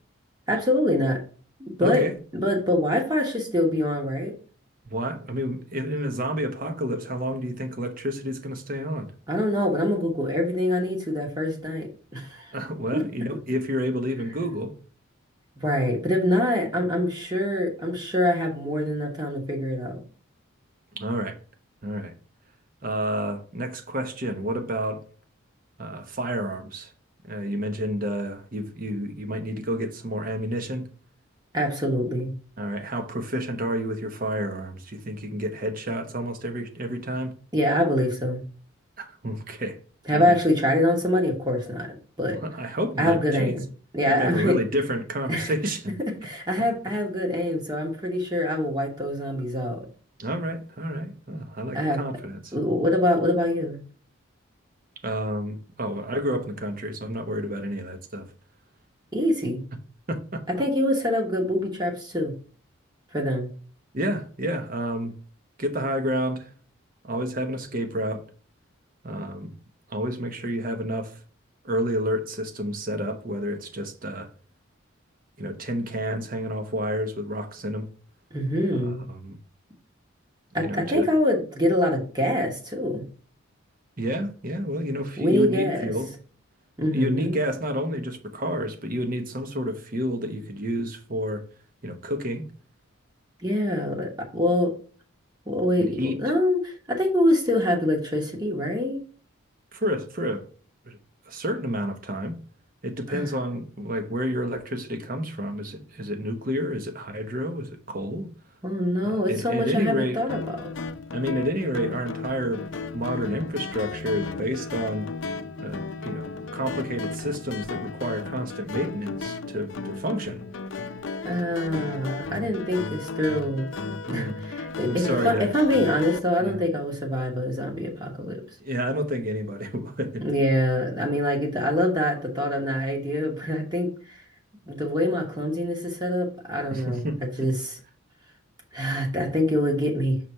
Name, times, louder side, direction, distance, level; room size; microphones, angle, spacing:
voice 1, 0.5-1.2 1.6-2.1 2.3-4.3 9.3-12.5 12.9-13.0 15.6-20.0 31.5-32.3 37.5-38.4 40.1-42.4 43.0-43.6 43.9-44.6 45.3-45.5 46.2-49.8 51.7-52.0 52.5-53.8 59.1-59.6 60.5-62.3 63.1-63.5 78.3-79.0 80.5-83.0 85.2-85.9 86.8-87.4 93.4-94.7 95.5-99.0 103.1-103.2 108.6-110.7 121.2-123.7 124.1-128.4 130.2-134.2 134.7-137.8 138.7-140.2, left 1 dB, 20° right, 1.2 m, -25 dB
voice 2, 1.8-2.1 4.9-9.1 12.5-14.7 20.9-21.4 21.8-22.1 22.8-25.0 25.8-26.9 27.2-30.9 32.6-37.3 39.0-39.8 40.1-40.4 42.4-43.6 44.1-45.9 50.2-52.5 55.0-58.3 60.1-60.4 63.9-65.1 65.6-66.5 67.0-68.2 69.0-69.5 69.9-71.2 71.6-74.3 75.4-77.9 78.7-79.4 80.6-81.1 84.0-86.1 86.9-91.4 91.8-92.5 95.8-96.2 99.7-100.4 100.9-101.0 101.3-102.4 102.8-108.3 109.0-110.2 111.1-112.7 112.9-115.1 115.6-120.4 124.1-124.4 124.8-125.5 126.4-126.6 128.6-130.2 136.7-137.2, equal, 40° right, 0.9 m, -29 dB
sound 1, 110.3-126.2, left 4 dB, 65° left, 0.5 m, -34 dB
5.9 x 3.3 x 5.4 m
head